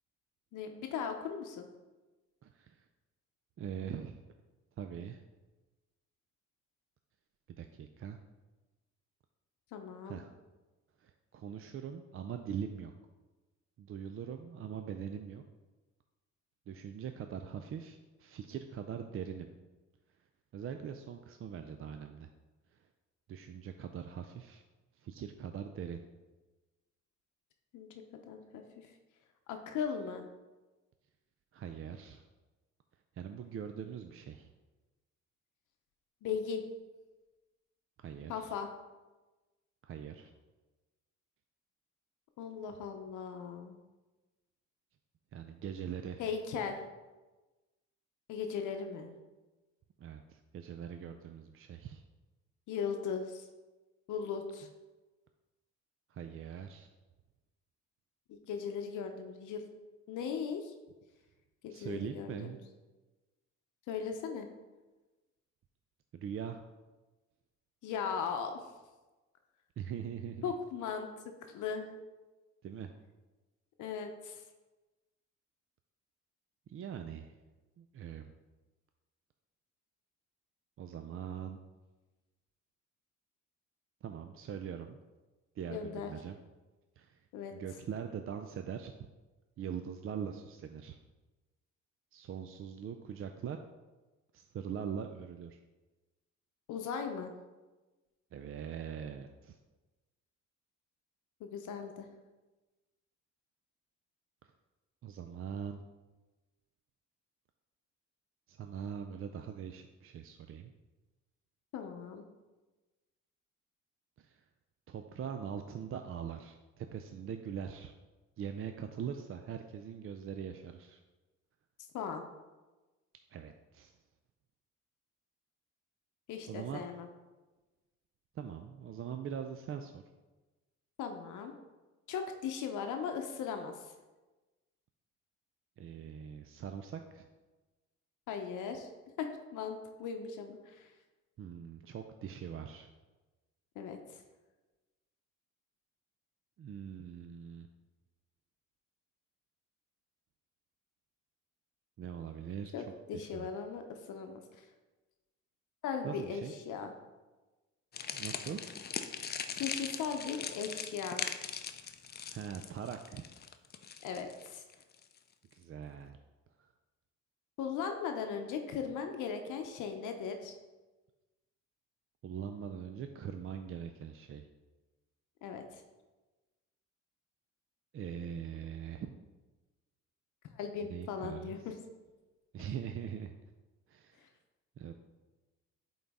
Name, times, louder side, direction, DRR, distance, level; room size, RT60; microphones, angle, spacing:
voice 1, 0.5-1.7 9.7-10.2 27.7-27.9 28.3-28.9 29.5-30.3 36.2-36.6 38.3-38.7 42.4-43.7 46.2-46.8 48.3-49.1 52.7-53.5 54.1-54.7 58.3-59.7 60.1-60.7 61.6-62.6 63.9-64.5 67.8-68.6 70.4-71.1 71.5-71.9 73.8-74.4 85.7-86.1 87.3-87.5 96.7-97.3 101.4-102.1 111.7-112.2 121.9-122.2 126.3-127.1 131.0-131.5 132.1-133.7 138.3-138.9 139.2-140.9 143.8-144.0 152.7-154.6 155.8-156.9 159.5-161.2 164.0-164.6 167.6-170.6 175.4-175.8 180.5-181.7, left 6 dB, 80° left, 5 dB, 0.7 m, -38 dB
voice 2, 2.4-2.9 3.6-4.2 4.8-5.2 7.5-8.2 10.0-10.3 11.0-12.9 13.8-15.4 16.7-19.5 20.5-22.3 22.7-22.9 23.3-24.6 25.0-26.0 31.5-32.2 33.2-34.5 38.0-38.5 39.8-40.3 45.3-46.2 50.0-52.0 56.1-56.9 61.7-62.6 66.1-66.6 69.8-70.5 72.6-72.9 76.7-77.4 77.8-78.3 80.8-81.6 84.0-85.0 85.6-86.4 87.0-87.2 87.5-88.9 89.6-91.0 92.1-93.6 94.3-95.6 98.3-99.6 105.0-105.8 108.5-110.7 114.2-114.4 114.9-117.9 118.4-121.0 123.3-123.9 126.5-126.8 128.4-130.0 135.8-137.3 141.4-142.9 146.6-147.7 152.0-153.5 156.0-156.5 158.1-158.6 162.1-163.2 165.5-166.2 166.6-166.7 172.2-174.5 177.9-179.2 180.9-181.5 182.5-183.4 183.9-184.2 184.8-184.9, right 8 dB, 45° right, 6 dB, 0.4 m, -42 dB
sound 1, 157.9-165.2, left 7 dB, 35° left, 0.5 m, -40 dB
8.6 x 3.9 x 3.5 m, 1.2 s
cardioid pair, 90°, 30 cm